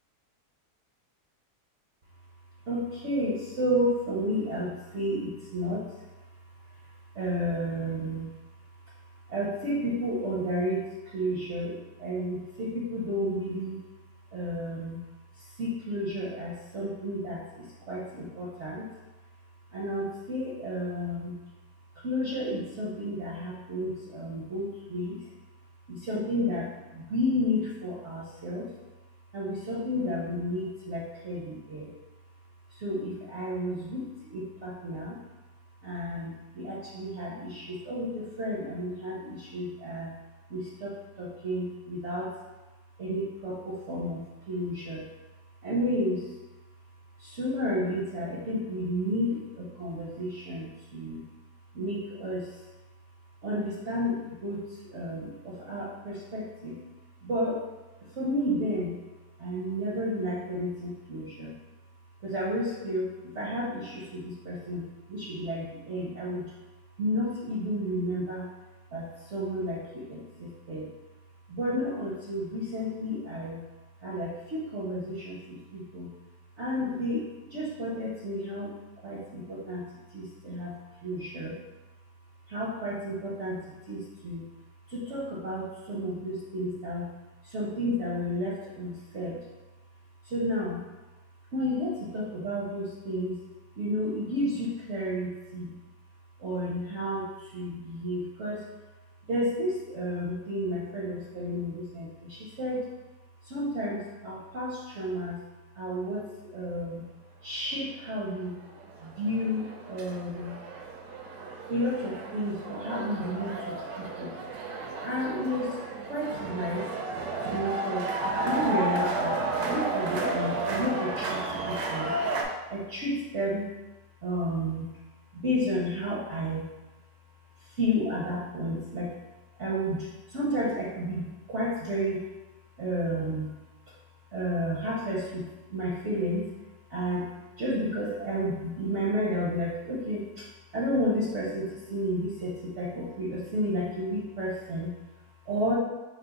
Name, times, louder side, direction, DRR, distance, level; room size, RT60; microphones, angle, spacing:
voice 1, 2.7-5.8 7.1-8.3 9.3-13.8 14.3-15.0 15.6-18.9 19.7-21.4 22.0-25.2 25.9-28.7 29.3-31.9 32.8-35.2 35.8-40.1 40.5-42.3 43.0-44.2 44.5-45.0 45.6-46.3 47.2-51.2 51.7-52.5 53.4-54.6 54.9-56.8 57.2-57.6 58.1-59.0 59.4-61.5 62.2-63.1 63.3-64.8 65.1-66.4 67.0-68.5 68.9-70.9 71.5-73.6 74.0-76.1 76.6-77.2 77.5-78.7 79.0-79.8 80.1-80.7 81.0-81.6 82.5-83.6 83.9-84.4 84.9-87.1 87.4-89.4 90.2-90.8 91.5-93.4 93.8-95.7 96.4-98.6 99.3-102.9 103.5-105.4 105.8-107.0 107.4-108.5 109.0-110.6 111.7-114.3 115.0-115.8 116.0-116.9 117.4-118.1 118.4-119.4 119.7-122.1 122.7-123.7 124.2-124.9 125.3-126.6 127.8-129.1 129.6-132.2 132.8-133.5 134.3-135.4 135.7-136.5 136.9-137.3 137.6-140.5 140.7-144.9 145.5-145.8, equal, 55° right, -5 dB, 0.8 m, -31 dB
sound 1, 107.8-107.9 108.6-122.4, right 3 dB, 80° right, 1.3 m, -32 dB
3.5 x 3.0 x 3.9 m, 1.1 s
omnidirectional pair, 1.9 m